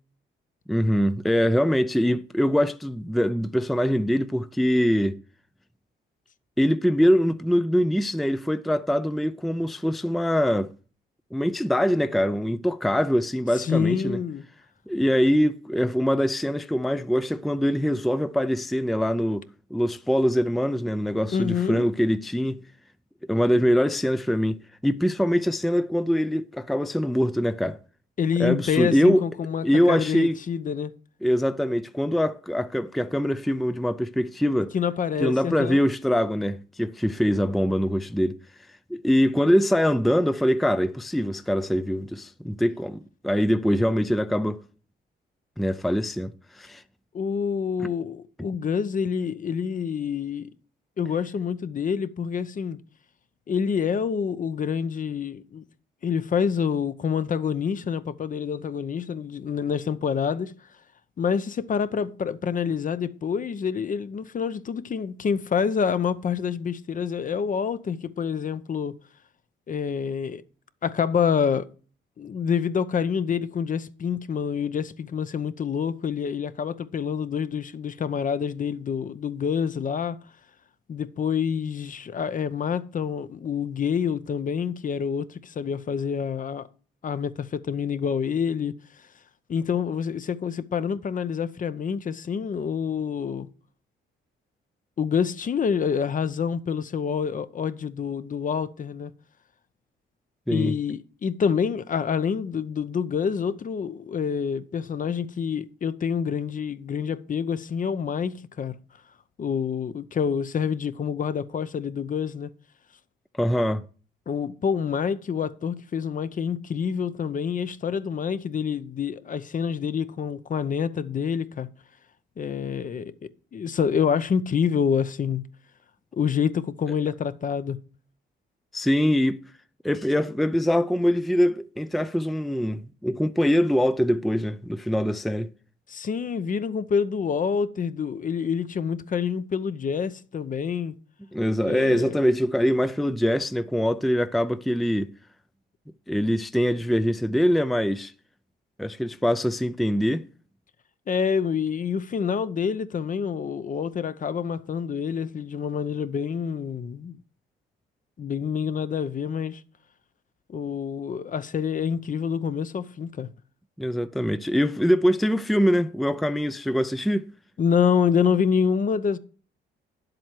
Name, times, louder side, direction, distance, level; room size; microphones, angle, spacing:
voice 1, 0.7-5.2 6.6-10.7 11.3-14.2 14.9-19.4 19.7-22.6 23.3-27.8 28.4-29.2 29.6-30.4 31.2-34.7 35.2-38.4 38.9-44.6 45.6-46.8 100.5-100.8 113.4-113.8 128.7-129.4 129.8-135.5 141.3-145.1 146.1-148.1 148.8-150.2 163.8-167.3, equal, ahead, 0.4 m, -23 dB
voice 2, 13.5-14.5 21.3-21.9 28.2-31.0 34.7-35.8 47.1-50.5 51.0-52.8 53.5-55.6 56.0-60.5 61.2-69.0 69.7-70.4 70.8-71.7 72.2-80.2 80.9-86.7 87.0-88.8 89.5-93.5 95.0-99.1 100.5-108.7 109.4-112.5 114.3-121.7 122.4-123.1 123.5-125.4 126.1-127.8 135.9-140.9 141.6-142.2 151.1-157.2 158.2-159.6 160.5-163.3 167.6-169.2, left 7 dB, 40° left, 0.7 m, -27 dB
10.5 x 7.8 x 4.5 m
cardioid pair, 90°, 20 cm